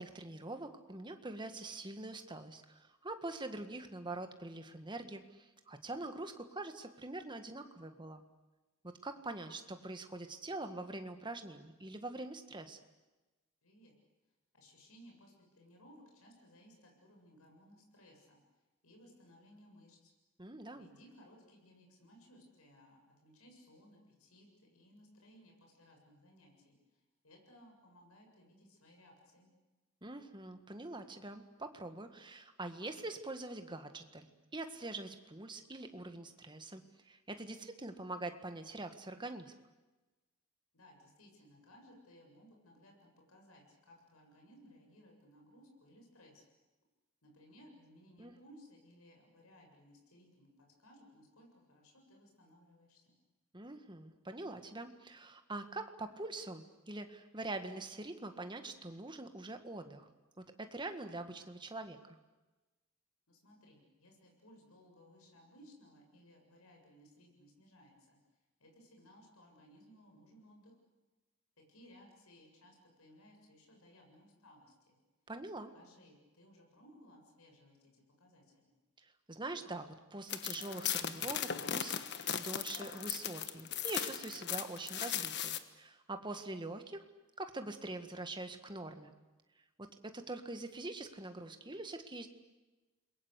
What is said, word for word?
тренировок у меня появляется сильная усталость, а после других, наоборот, прилив энергии, хотя нагрузка, кажется, примерно одинаковая была. Вот как понять, что происходит с телом во время упражнений или во время стресса? Привет. Ощущения после тренировок часто зависят от уровня гормона стресса и восстановления мышц. М, да. Веди короткий дневник самочувствия, отмечай сон, аппетит и настроение после разных занятий. Это помогает увидеть свои реакции. Мгм, поняла тебя, попробую. А если использовать гаджеты и отслеживать пульс или уровень стресса, это действительно помогает понять реакцию организма? Да, действительно, гаджеты могут наглядно показать, как твой организм реагирует на нагрузку или стресс. Например, изменение М, пульса или вариабельности ритма подскажут, насколько хорошо ты восстанавливаешься. мгм, поняла тебя. А как по пульсу или вариабельности ритма понять, что нужен уже отдых? Вот это реально для обычного человека? Но смотри, если пульс долго выше обычного или вариабельность ритма снижается, это сигнал, что организму нужен отдых. Такие реакции часто появляются еще до явной усталости. Поняла. Скажи, ты уже пробовала отслеживать эти показатели? Знаешь, да, вот после тяжелых тренировок пульс дольше высокий, и я чувствую себя очень разбитой. А после легких как-то быстрее возвращаюсь к норме. Вот это только из-за физической нагрузки или все-таки есть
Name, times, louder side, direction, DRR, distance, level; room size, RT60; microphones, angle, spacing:
voice 1, 0.0-8.2 8.8-12.8 20.4-20.9 30.0-34.3 34.5-39.5 48.2-48.3 53.5-60.1 60.4-62.2 75.3-75.7 79.0-87.0 87.4-89.1 89.8-92.3, right 2 dB, 20° right, 7 dB, 1.8 m, -44 dB
voice 2, 13.6-13.9 14.5-18.4 18.8-20.1 20.7-26.8 27.2-29.5 40.7-46.4 47.2-53.1 63.3-68.2 68.6-70.8 71.6-75.0 75.7-78.7, equal, 85° left, 1 dB, 7.4 m, -61 dB
sound 1, 80.3-85.6, left 9 dB, 55° left, 1.3 m, -38 dB
29.5 x 22.0 x 8.4 m, 1.1 s
head